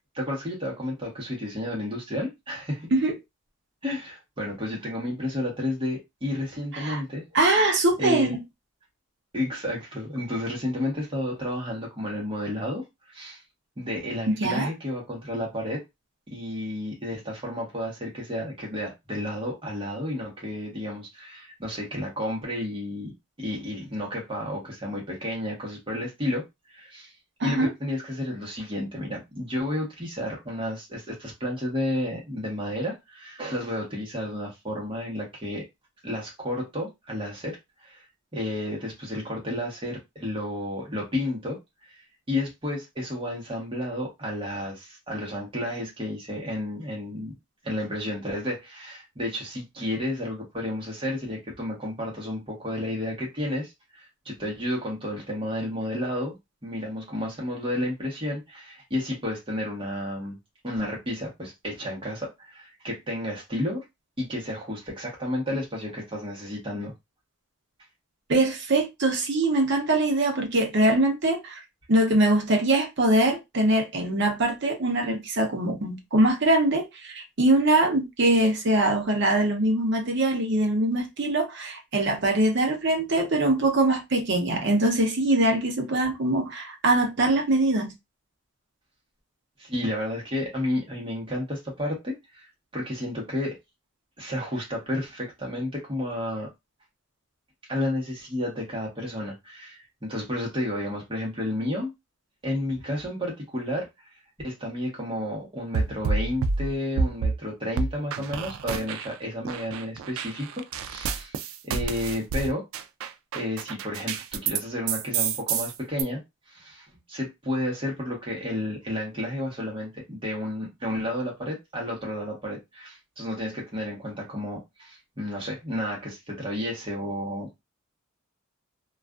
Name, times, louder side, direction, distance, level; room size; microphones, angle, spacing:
voice 1, 0.1-2.9 3.8-7.2 8.0-8.3 9.3-13.4 13.8-15.8 16.3-23.1 23.4-26.4 26.7-27.1 27.4-35.7 36.0-38.0 38.3-41.6 41.9-42.0 42.3-47.3 47.6-53.7 54.0-56.4 56.6-60.4 60.6-63.8 64.2-66.9 89.6-92.5 92.7-93.6 94.2-96.5 97.7-101.9 102.4-103.9 104.4-111.3 111.6-112.7 113.3-116.2 116.5-127.6, left 1 dB, 25° right, 1.0 m, -31 dB
voice 2, 7.3-8.4 14.4-14.7 27.4-27.7 68.3-71.6 71.9-87.9, right 1 dB, 60° right, 0.7 m, -23 dB
sound 1, 105.7-107.4 107.8-109.2 109.4-114.6 114.9-116.0, right 5 dB, 85° right, 0.3 m, -28 dB
2.4 x 2.3 x 2.3 m
head